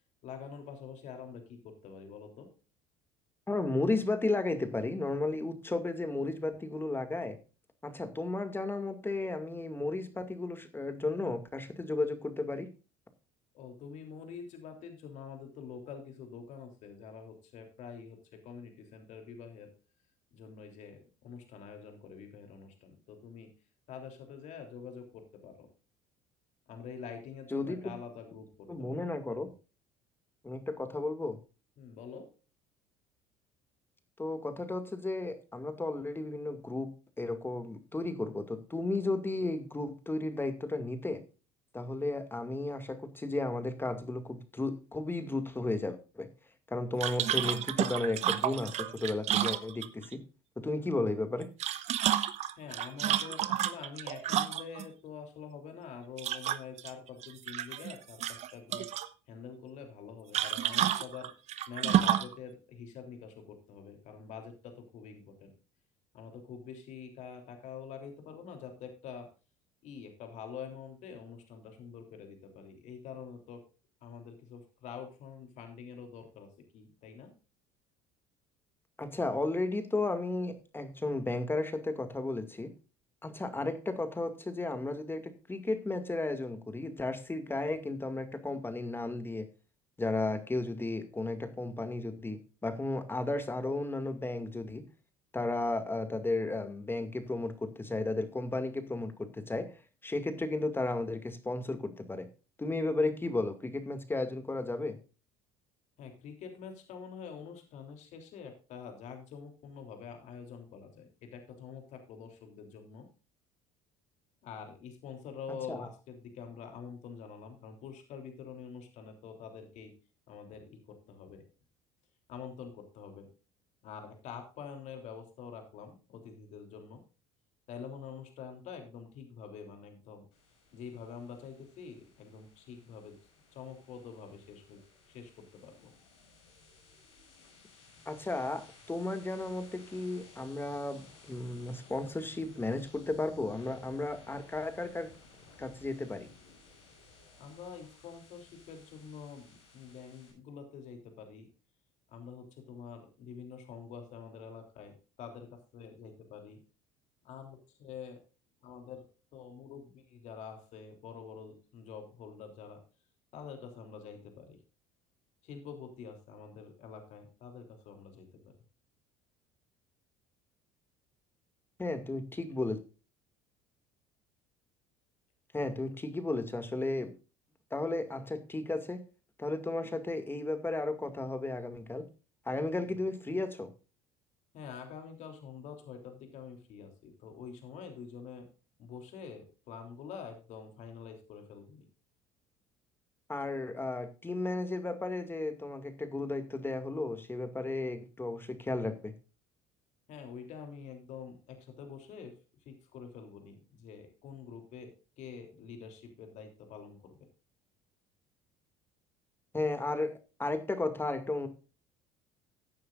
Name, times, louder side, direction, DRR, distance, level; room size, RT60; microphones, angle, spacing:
voice 1, 0.2-2.5 13.5-19.7 20.3-23.5 23.9-25.7 26.7-29.5 31.8-32.3 52.6-58.9 59.3-61.3 61.7-65.5 66.1-69.3 69.8-73.6 74.0-77.3 106.0-113.1 114.4-119.9 120.3-121.4 122.3-123.3 123.8-127.0 127.7-130.3 130.7-133.2 133.5-134.8 135.1-135.9 147.4-151.5 152.1-156.6 157.2-158.2 158.6-159.0 159.3-162.8 163.3-164.6 165.4-168.5 182.8-182.9 184.5-188.5 188.8-191.9 200.1-202.3 202.6-207.2, left 6 dB, 60° left, 4 dB, 3.3 m, -46 dB
voice 2, 3.5-7.4 7.8-12.7 27.5-28.0 28.7-29.5 30.4-31.4 34.2-36.9 37.2-41.2 41.7-46.3 46.7-50.2 50.6-51.5 79.0-82.7 83.2-89.5 90.0-94.8 95.3-99.7 100.0-102.3 102.6-105.0 115.7-115.9 138.1-145.1 145.6-146.3 171.8-172.8 175.5-177.1 177.7-179.0 179.4-182.1 182.5-183.7 193.3-199.1 209.5-211.5, left 2 dB, 15° left, 8 dB, 2.2 m, -34 dB
sound 1, 47.0-50.1 51.4-54.9 56.2-56.9 57.2-57.9 58.2-59.1 60.3-62.4, right 11 dB, 55° right, 1.0 m, -30 dB
sound 2, 130.3-150.3, left 4 dB, 90° left, 6.6 m, -58 dB
16.0 x 9.3 x 2.5 m, 0.32 s
supercardioid pair, 80°, 14 cm